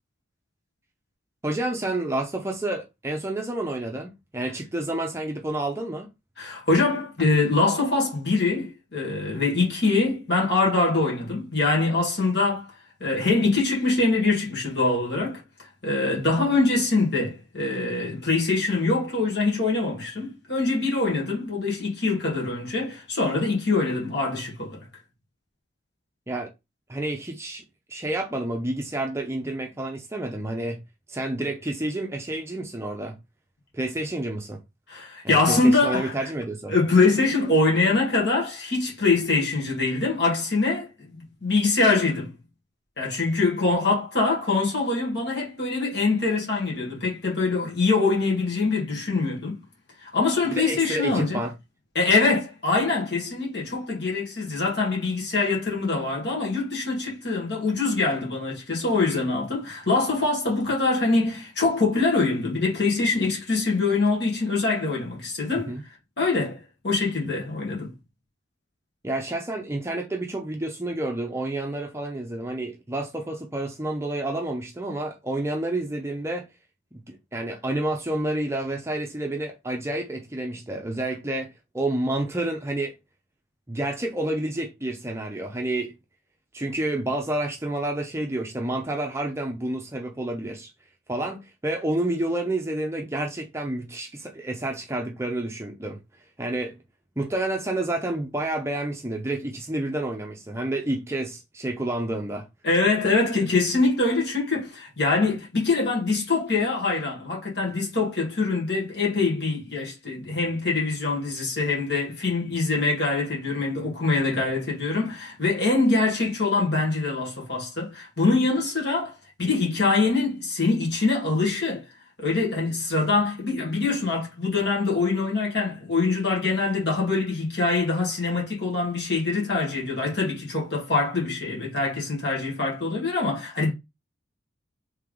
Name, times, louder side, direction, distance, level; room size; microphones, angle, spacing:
voice 1, 1.4-6.1 26.3-26.5 26.9-27.6 27.9-30.8 31.1-33.2 33.7-34.6 35.2-36.7 50.5-51.5 65.5-65.8 69.0-76.5 77.1-82.9 83.7-85.9 86.5-90.7 91.1-96.0 96.4-96.8 97.2-102.5, right 1 dB, 15° right, 0.5 m, -29 dB
voice 2, 6.4-12.7 13.0-15.4 15.8-24.8 34.9-36.3 36.7-42.3 43.0-49.6 50.0-51.4 51.9-65.7 66.2-67.9 102.6-119.1 119.4-121.8 122.2-133.7, left 3 dB, 60° left, 1.6 m, -24 dB
3.4 x 3.3 x 3.6 m
head